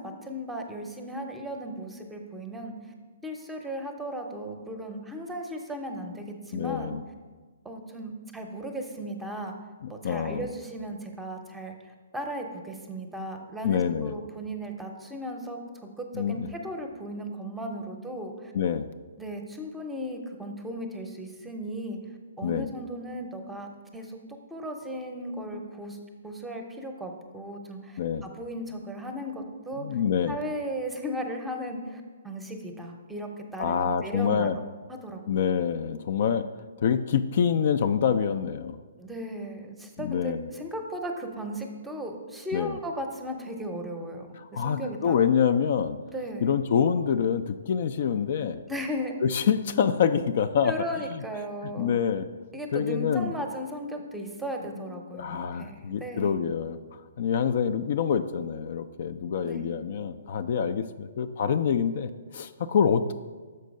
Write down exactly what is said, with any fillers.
맡은 바 열심히 하려는 모습을 보이면 실수를 하더라도 물론 항상 실수하면 안 되겠지만 네. 어 좀 "잘 모르겠습니다. 뭐 잘 어. 알려주시면 제가 잘 따라해 보겠습니다."라는 네네. 식으로 본인을 낮추면서 적극적인 네. 태도를 보이는 것만으로도 네. 네 충분히 그건 도움이 될 수 있으니 어느 네. 정도는 너가 계속 똑부러진 걸 고수 고수할 필요가 없고 좀 네. 바보인 척을 하는 것도 네. 사회생활을 하는 방식이다. 이렇게 나를 좀 아 정말 내려놔라 하더라고요. 네 정말 되게 깊이 있는 정답이었네요. 네. 진짜 근데 네. 생각보다 그 방식도 쉬운 네. 것 같지만 되게 어려워요. 그 아 성격에 그거 따라. 왜냐하면 네. 이런 조언들은 듣기는 쉬운데 그 네. 실천하기가 그러니까요. 네 이게 또 되게는 능청맞은 성격도 있어야 되더라고요 그게. 아 이 네. 그러게요. 아니 항상 이런 이런 거 있잖아요. 이렇게 누가 네. 얘기하면 "아 네 알겠습니다." 그 바른 얘기인데 아 그걸 어떻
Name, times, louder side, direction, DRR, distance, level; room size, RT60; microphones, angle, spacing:
voice 1, 0.0-2.7 3.2-6.9 7.6-9.5 9.9-11.7 12.1-18.5 19.2-22.0 22.4-24.2 24.5-26.0 26.2-29.9 30.3-34.5 34.9-35.2 39.0-44.3 44.5-45.2 46.1-46.5 48.7-49.2 50.6-52.0 52.5-56.4 59.4-59.6, right 1 dB, 5° right, 3 dB, 0.7 m, -36 dB
voice 2, 6.5-7.0 9.8-10.5 13.6-14.1 16.1-16.5 18.5-18.9 22.4-22.7 28.0-28.2 29.8-30.4 33.6-34.5 35.3-36.5 36.8-38.8 40.0-40.5 42.5-42.8 44.4-46.0 46.4-48.6 49.2-50.8 51.1-51.2 51.6-52.3 52.7-53.3 54.7-63.1, left 7 dB, 55° left, 11 dB, 0.3 m, -26 dB
6.5 x 4.5 x 5.2 m, 1.4 s
hypercardioid pair, 150°, 0 cm